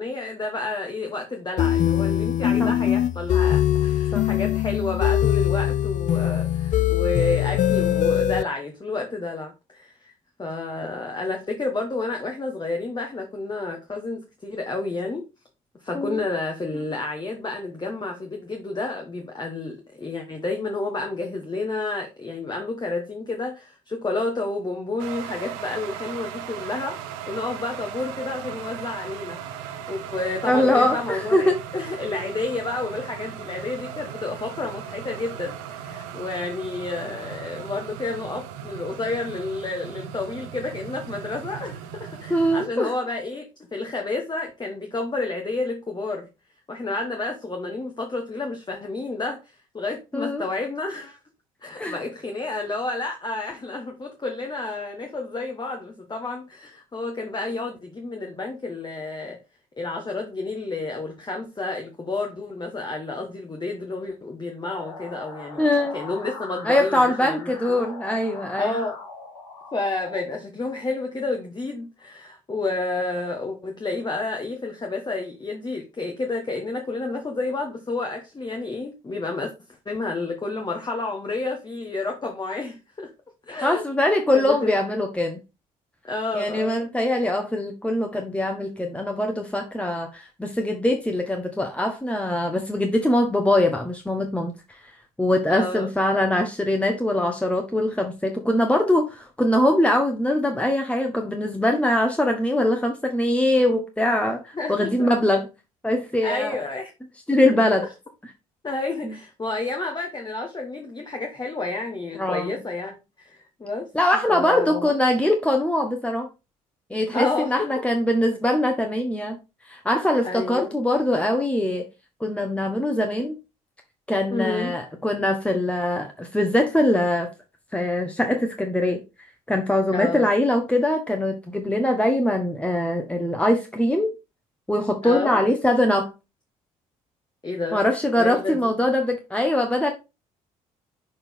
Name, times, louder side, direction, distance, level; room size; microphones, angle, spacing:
voice 1, 0.0-10.1 10.4-15.3 15.8-46.3 46.7-51.2 51.6-59.4 59.8-65.6 65.9-67.9 68.6-69.0 69.7-79.5 79.8-83.1 83.5-83.8 84.3-84.8 86.0-86.9 95.5-95.9 104.5-105.1 106.2-106.9 107.5-107.6 108.6-113.9 114.3-115.0 117.1-117.7 120.2-120.8 124.3-124.8 129.9-130.3 135.0-135.4 137.4-137.8 138.1-138.7, left 3 dB, 25° left, 1.4 m, -30 dB
sound 1, 1.6-8.4, left 11 dB, 45° left, 0.5 m, -22 dB
sound 2, 25.0-42.7, right 9 dB, 75° right, 0.7 m, -37 dB
voice 2, 30.5-31.6 42.3-42.9 50.1-50.5 51.8-52.0 65.6-66.0 66.6-68.7 83.6-85.4 86.3-94.5 95.2-105.5 105.8-106.6 107.3-107.8 109.0-109.1 112.1-112.6 113.9-116.3 116.9-119.4 119.7-121.9 122.2-123.4 124.1-127.3 127.7-129.0 129.5-134.1 134.7-136.1 137.7-139.9, left 1 dB, 5° left, 1.2 m, -22 dB
sound 3, 64.6-70.2, left 3 dB, 85° left, 1.6 m, -40 dB
6.6 x 4.2 x 3.7 m
hypercardioid pair, 50°, 17 cm